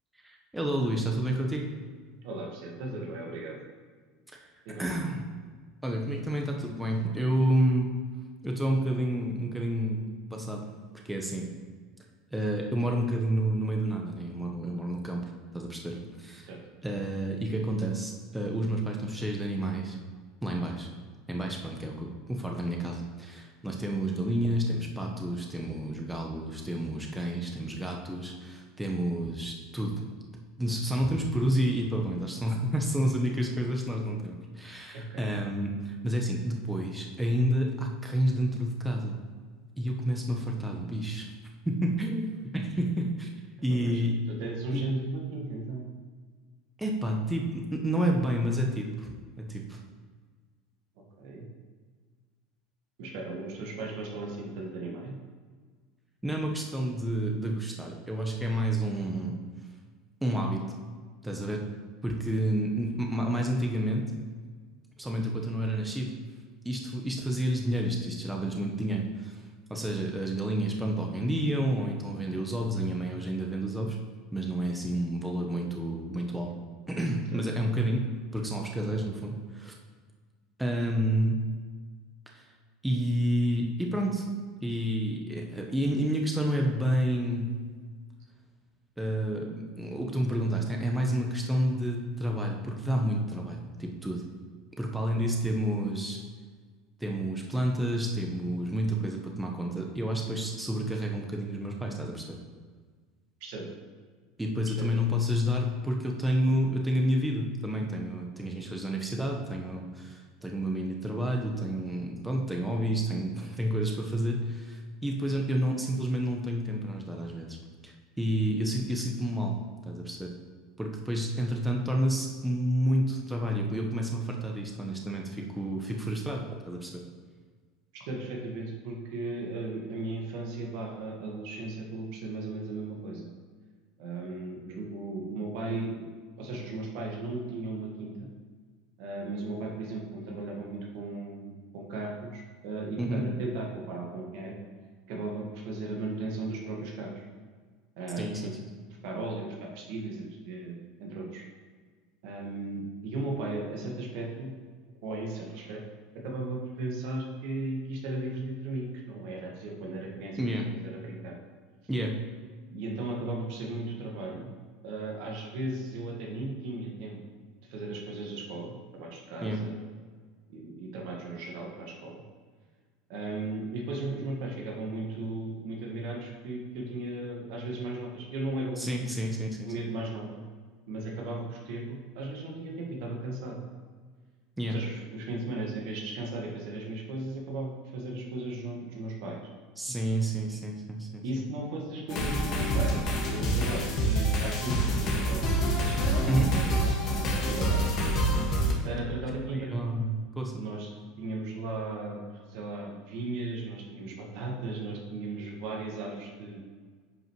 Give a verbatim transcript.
Hello, Luís, está tudo bem contigo? Olá, Vicente, está tudo bem, obrigado. E contigo? Olha, comigo também está tudo bem. Eu eu estou um bocadinho, um bocadinho passado, porque é assim, eh, eu moro um bocadinho no, no meio do nada, né? Eu moro, eu moro no campo, estás a perceber? Certo. Eh, e o que acontece? Eh, os meus pais estão cheios de animais lá em baixo. Em baixo, pronto, que é o que- o conforto da minha casa. Nós temos galinhas, temos patos, temos galos, temos cães, temos gatos, temos tudo. Só não temos perus e, e pavões, acho que são, acho que são as únicas coisas que nós não temos. Ok. Ahm, mas é assim, depois ainda há cães dentro de casa. E eu começo-me a fartar de bicho. Então, mas E. tu tens um género de uma quinta, então. Epá, tipo, não é bem, mas é tipo. É tipo. Ok. Mas espera, os teus pais gostam assim tanto de animais? Não é uma questão de, de gostar. Eu acho que é mais um, um hábito. Estás a ver? Porque ma- mais antigamente, principalmente enquanto eu não era nascido, isto, isto fazia-lhes dinheiro, isto, isto gerava-lhes muito dinheiro. Ou seja, as galinhas pronto, ou vendiam, ou então vendem os ovos. A minha mãe hoje ainda vende os ovos, mas não é assim um valor muito, muito alto. Mas Certo. é, é um bocadinho, porque são ovos caseiros no fundo. Ahm, e, e pronto. E, e a minha questão não é bem ah, o que tu me perguntaste, é, é mais uma questão de trabalho, porque dá muito trabalho, tipo tudo. Porque para além disso temos, temos plantas, temos muita coisa para tomar conta. Eu acho que depois sobrecarrega um bocadinho os meus pais, estás a perceber? Percebo, E depois eu também percebo. não posso ajudar porque eu tenho, eu tenho a minha vida também. Tenho, tenho as minhas coisas da universidade, tenho, tenho o meu meio de trabalho, tenho, pronto, tenho hobbies, tenho, tenho coisas para fazer. E depois eu, eu não, simplesmente não tenho tempo para ajudar às vezes. E eu, sinto- eu sinto-me mal, estás a perceber? Porque depois, entretanto, torna-se muito trabalho. Eu, eu começo-me a fartar disto, honestamente, fico, fico frustrado, estás a perceber? Percebo perfeitamente porque hum, a minha infância barra adolescência acabou por ser mais ou menos a mesma coisa. Hum, o, o meu pai, ou seja, os meus pais não tinham uma quinta. Uh, mas o meu pai, por exemplo, como trabalhava muito com, com carros, uh, e para Uhum. tentar poupar algum dinheiro, acabava por fazer a manutenção dos próprios carros. Sim, sim, Um, sim. trocar óleo, trocar pastilhas, entre, eh, entre outros. Um, e o meu pai, a, a certo aspecto, ou em certo aspecto, acabava por pensar que, que isto era divertido para mim, que não era. Eu, quando era criança, queria Yeah, mais era brincar. yeah. E então acabava por ser muito trabalho. Uh, às vezes eu até nem tinha tempo de fazer as coisas da escola, trabalhos de Yeah. casa e, e trabalhos no geral para a escola. Um, e depois os meus pais ficavam muito, muito admirados que, que eu tinha às vezes mais notas. Eu não era o Sim, único sim, sim, sim, sim. miúdo mais nota, mas acabava por ter porque às vezes não tinha tempo e estava cansado. Ou Yeah. seja, os, os fins de semana, em vez de descansar e fazer as minhas coisas, acabava por fazer as coisas dos, dos meus pais. Sim, sim, sim, sim, sim, E sim. se não fosse as coisas dos meus pais, eu acabava por ir à quinta dos meus pais, que chamava Uhum. Figueiró, para tratar da quinta. Legal. Poxa. Nós tínhamos lá, sei lá, vinhas, nós tínhamos batatas, nós tínhamos várias árvores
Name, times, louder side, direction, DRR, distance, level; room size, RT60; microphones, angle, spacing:
voice 1, 0.2-1.7 4.3-4.4 4.8-5.2 5.8-8.0 8.4-10.7 11.0-11.5 12.3-15.2 15.5-16.5 16.8-20.0 20.4-20.9 21.3-30.1 30.6-39.2 39.8-41.3 41.6-42.3 42.5-43.3 43.6-44.2 44.7-44.8 46.8-49.8 56.2-59.4 60.2-60.6 61.2-61.7 62.0-64.1 65.0-66.2 66.6-69.4 69.7-74.0 74.3-76.5 76.9-79.7 80.6-81.4 82.3-82.5 82.8-84.2 84.6-87.5 89.0-94.2 94.8-96.2 97.0-102.4 104.4-117.6 117.8-119.5 119.9-120.3 120.8-127.0 143.0-143.2 148.2-148.6 160.4-160.7 161.9-162.1 169.4-169.7 178.8-179.7 184.6-184.8 189.8-191.4 196.3-196.5 199.7-200.6, right 1 dB, 5° right, 0 dB, 1.1 m, -30 dB
voice 2, 2.2-3.6 4.6-5.0 15.9-16.0 16.4-16.6 34.9-35.3 43.7-44.0 44.3-45.9 51.2-51.5 53.0-55.2 77.3-77.4 103.4-103.7 104.8-104.9 127.9-133.3 134.0-136.1 136.4-138.3 139.0-144.5 145.1-147.1 148.0-148.5 149.0-151.4 152.2-154.5 155.0-155.8 156.2-161.3 162.7-164.5 164.8-167.2 167.7-169.8 170.5-172.2 173.1-179.2 179.6-180.4 180.9-183.6 184.7-189.4 191.2-197.9 198.8-199.7 200.5-200.9 201.2-206.7, right 2 dB, 65° right, 0 dB, 1.6 m, -36 dB
sound 1, 192.1-198.7, right 1 dB, 50° left, 1.6 m, -27 dB
9.7 x 5.2 x 3.1 m, 1.5 s
hypercardioid pair, 85°, 0 cm